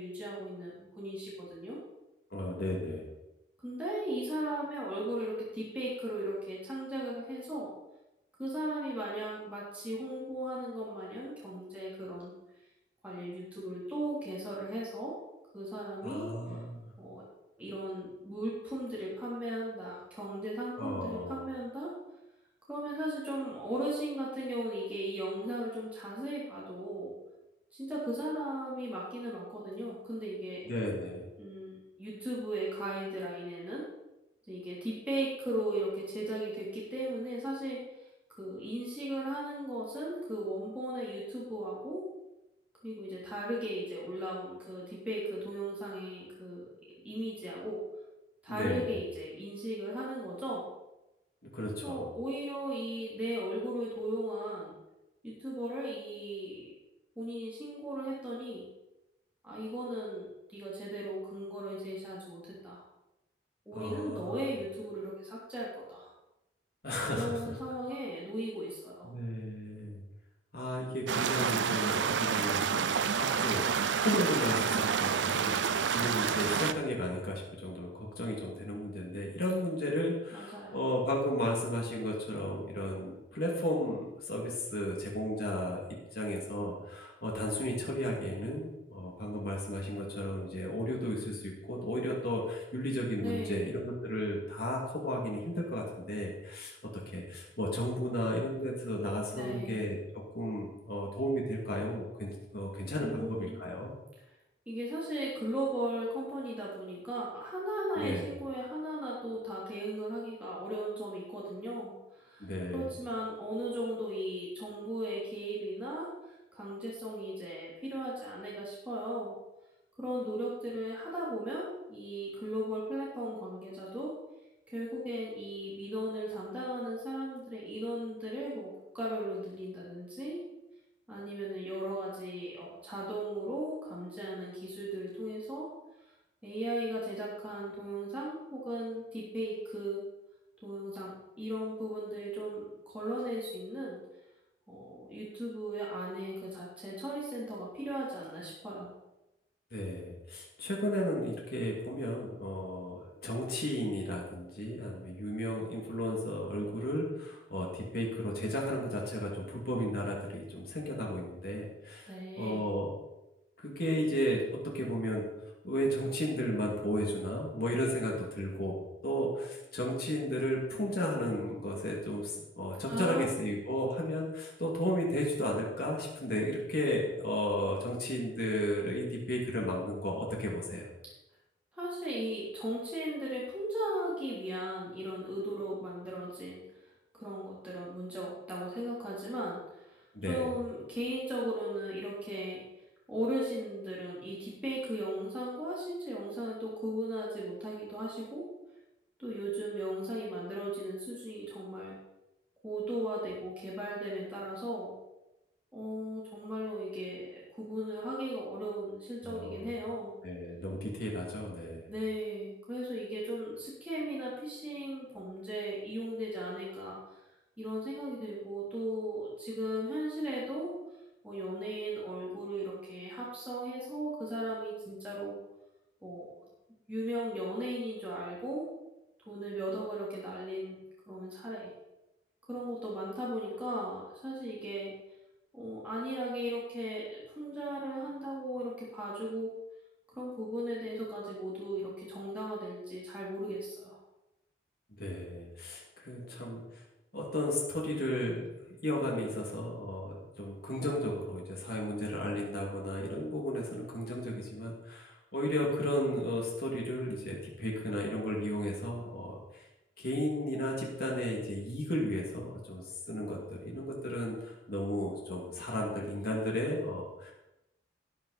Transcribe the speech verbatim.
유지하고 있는 분이시거든요. 아 네네. 근데 이 사람의 얼굴을 이렇게 딥페이크로 이렇게 창작을 해서 그 사람이 마냥 마치 홍보하는 것 마냥 경제 그런 관련 유튜브를 또 개설을 해서 그 사람이 아. 어 이런 물품들을 판매한다, 경제 상품들을 어. 판매한다? 그러면 사실 좀 어르신 같은 경우는 이게 이 영상을 좀 자세히 봐도 진짜 그 사람이 맞기는 맞거든요. 근데 이게 네네. 음 유튜브의 가이드라인에는 이제 이게 딥페이크로 이렇게 제작이 됐기 때문에 사실 그 인식을 하는 것은 그 원본의 유튜브하고 그리고 이제 다르게 이제 올라온 그 딥페이크 동영상의 그 이 이미지하고 다르게 네. 이제 인식을 하는 거죠. 그래서 그렇죠. 오히려 이 내 얼굴을 도용한 유튜버를 이 본인이 신고를 했더니 "아 이거는 네가 제대로 근거를 제시하지 못했다. 우리는 너의 아. 유튜브를 이렇게 삭제할 거다." 이런 상황에 놓이고 있어요. 네. 아 이게 굉장히 좀 어떻게 보면 네 큰 문제라고 생각하고 진행이 이제 시작한 게 아닐까 싶을 정도로 걱정이 좀 되는 문제인데 이런 문제를 맞아요. 어 방금 말씀하신 것처럼 이런 플랫폼 서비스 제공자 입장에서 어 단순히 처리하기에는 어 방금 말씀하신 것처럼 이제 오류도 있을 수 있고 또 오히려 또 윤리적인 문제 네. 이런 것들을 다 커버하기는 힘들 것 같은데 어떻게 뭐 정부나 이런 데서 나서는 네. 게 쪼끔 어 도움이 될까요? 괜 어 괜찮은 음. 방법일까요? 이게 사실 글로벌 컴퍼니다 보니까 하나하나의 네. 신고에 하나하나 또 다 대응을 하기가 어려운 점이 있거든요. 네. 그렇지만 어느 정도 이 정부의 개입이나 강제성이 이제 필요하지 않을까 싶어요. 그런 노력들을 하다 보면 이 글로벌 플랫폼 관계자도 결국엔 이 민원을 담당하는 사람들의 인원들을 뭐 국가별로 늘린다든지 아니면은 여러 가지 어 자동으로 감지하는 기술들을 통해서 에이아이가 제작한 동영상 혹은 딥페이크 동영상 이런 부분들을 좀 걸러낼 수 있는 어 유튜브의 안에 그 자체 처리 센터가 필요하지 않나 싶어요. 네. 최근에는 이렇게 보면 어 정치인이라든지 아니면 유명 인플루언서 얼굴을 어 딥페이크로 제작하는 것 자체가 좀 불법인 나라들이 좀 생겨나고 있는데 네. 어 그게 이제 어떻게 보면 '왜 정치인들만 보호해 주나?' 뭐 이런 생각도 들고 또 정치인들을 풍자하는 것에 좀 쓰 어 적절하게 아. 쓰이고 하면 또 '도움이 되지도 않을까?' 싶은데 이렇게 어 정치인들의 딥페이크를 막는 거 어떻게 보세요? 사실 이 정치인들을 풍자하기 위한 이런 의도로 만들어진 그런 것들은 문제가 없다고 생각하지만 네. 좀 개인적으로는 이렇게 어르신들은 이 딥페이크 영상과 실제 영상을 또 구분하지 못하기도 하시고 또 요즘 영상이 만들어지는 수준이 정말 고도화되고 개발됨에 따라서 어 정말로 이게 구분을 하기가 어려운 실정이긴 어 해요. 네. 너무 디테일하죠. 네. 네. 그래서 이게 좀 '스캠이나 피싱 범죄에 이용되지 않을까.' 이런 생각이 들고 또 지금 현실에도 뭐 연예인 얼굴을 이렇게 합성해서 그 사람이 진짜로 뭐 유명 연예인인 줄 알고 돈을 몇 억을 이렇게 날린 그런 사례 그런 것도 많다 보니까 사실 이게 어 안일하게 이렇게 풍자를 한다고 이렇게 봐 주고 그런 부분에 대해서까지 모두 이렇게 정당화될지 잘 모르겠어요. 네. 그 참 어떤 스토리를 이어감에 있어서 어 좀 긍정적으로 이제 사회 문제를 알린다거나 이런 부분에서는 긍정적이지만 오히려 그런 어 스토리를 이제 딥페이크나 이런 걸 이용해서 어 개인이나 집단의 이제 이익을 위해서 좀 쓰는 것들 이런 것들은 너무 좀 사람들 인간들의 어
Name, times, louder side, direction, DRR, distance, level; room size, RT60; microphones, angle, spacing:
voice 1, 0.0-1.8 3.6-7.7 8.4-12.3 13.0-15.1 15.5-16.3 17.0-17.2 17.6-21.9 22.7-27.1 27.7-30.7 31.4-33.8 34.5-37.8 38.4-42.0 42.8-46.7 47.0-47.8 48.4-50.7 51.8-54.7 55.2-56.7 57.2-58.7 59.4-62.8 63.7-66.1 67.0-69.1 80.3-80.9 93.2-93.7 99.3-99.8 103.0-103.6 104.7-119.4 120.0-124.1 124.7-130.4 131.1-135.7 136.4-140.0 140.6-144.0 144.7-148.9 162.1-162.7 172.9-173.4 181.7-186.6 187.2-192.6 193.1-198.5 199.2-202.0 202.6-204.9 205.7-210.1 211.9-217.0 217.6-220.7 221.2-225.4 226.0-226.3 226.9-228.7 229.3-230.8 231.1-231.7 232.5-234.9 235.5-239.5 240.1-244.0, right 1 dB, 10° right, -8 dB, 3.3 m, -37 dB
voice 2, 2.3-3.0 16.0-16.9 20.8-21.4 30.7-31.3 48.5-49.0 51.4-52.0 63.7-64.3 66.8-67.5 69.0-70.0 70.5-73.7 74.0-96.7 97.1-103.9 108.0-108.3 112.4-112.9 149.7-162.1 162.4-162.9 163.6-165.3 165.6-180.9 190.1-190.4 209.2-209.6 210.2-211.9 245.0-246.6 247.1-259.6 260.0-267.3, equal, 60° left, -1 dB, 2.5 m, -34 dB
sound 1, 71.1-76.7, right 6 dB, 85° right, 0.5 m, -29 dB
12.5 x 9.6 x 4.2 m, 0.94 s
head